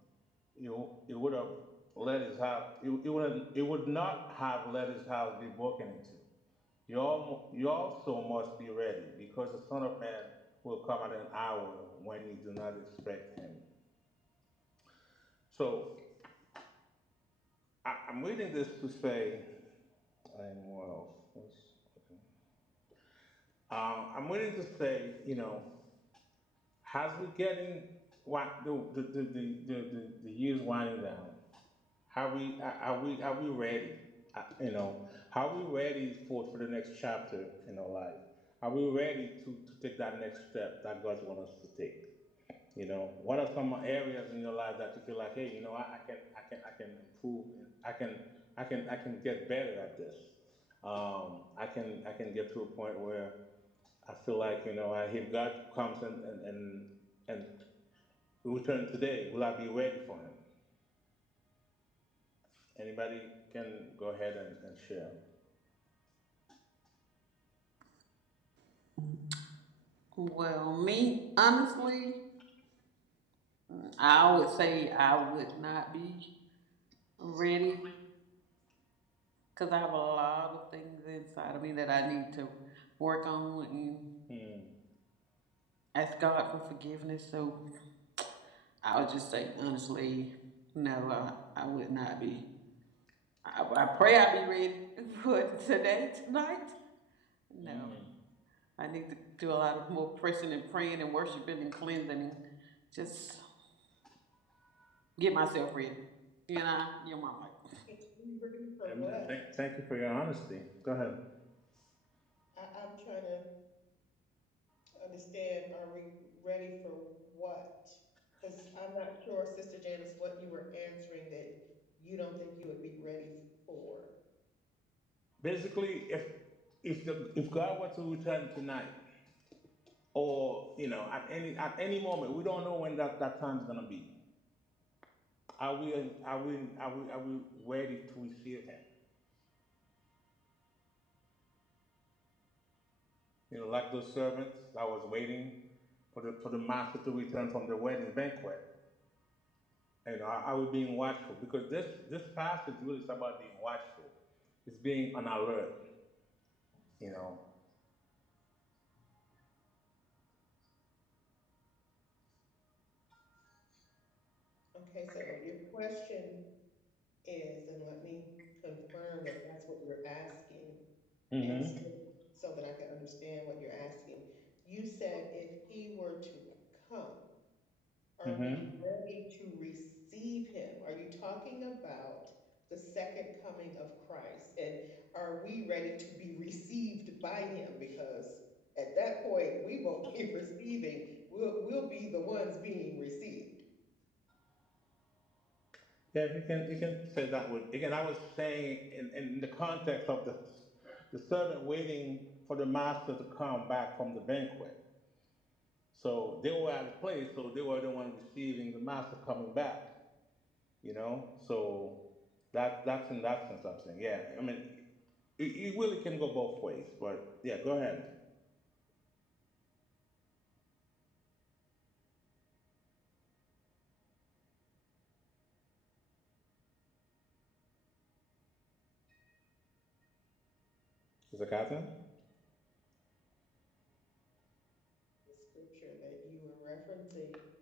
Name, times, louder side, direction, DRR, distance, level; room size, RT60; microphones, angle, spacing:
voice 1, 0.6-1.5 2.0-6.2 6.9-10.3 10.6-13.6 14.9-15.3 15.5-15.9 16.5-16.7 17.8-19.6 20.3-21.1 21.3-21.7 23.1-23.3 23.7-25.7 26.8-27.8 28.3-31.6 32.1-34.0 34.3-38.2 38.6-41.9 42.8-48.2 48.6-50.3 50.8-53.3 54.0-56.9 57.3-57.5 58.4-60.4 62.5-63.3 63.5-65.2 77.6-77.9 84.3-84.7 97.6-98.1 101.7-101.8 104.0-104.2 104.8-104.9 106.6-106.7 108.8-111.2 125.4-126.3 126.8-129.2 130.1-134.1 135.6-138.8 143.5-145.5 146.2-148.6 150.1-154.1 154.7-155.7 157.0-157.4 163.1-163.2 165.2-165.3 169.3-169.4 171.3-171.7 178.2-178.6 196.1-202.2 202.5-204.7 205.9-209.8 210.8-212.0 212.5-214.6 215.4-218.1 231.3-231.9, equal, 5° left, 3 dB, 0.6 m, -39 dB
voice 2, 70.2-72.1 73.7-76.3 77.2-77.9 79.6-82.5 83.0-84.1 85.9-87.6 88.2-88.3 88.8-90.3 90.7-92.4 93.4-96.6 97.5-97.9 98.8-99.0 99.4-102.4 102.9-103.5 105.2-106.0 106.5-107.8, right 6 dB, 60° right, 7 dB, 0.8 m, -32 dB
voice 3, 108.1-109.3 112.5-113.4 114.9-118.0 118.4-121.5 122.0-123.3 123.7-124.0 164.7-166.4 167.2-168.3 168.6-170.7 171.4-172.0 172.4-176.4 176.7-177.1 178.2-179.8 180.1-182.2 182.7-188.4 188.8-193.4 235.3-237.4, left 3 dB, 40° left, 1 dB, 2.3 m, -43 dB
11.5 x 9.7 x 2.2 m, 0.99 s
cardioid pair, 90°, 20 cm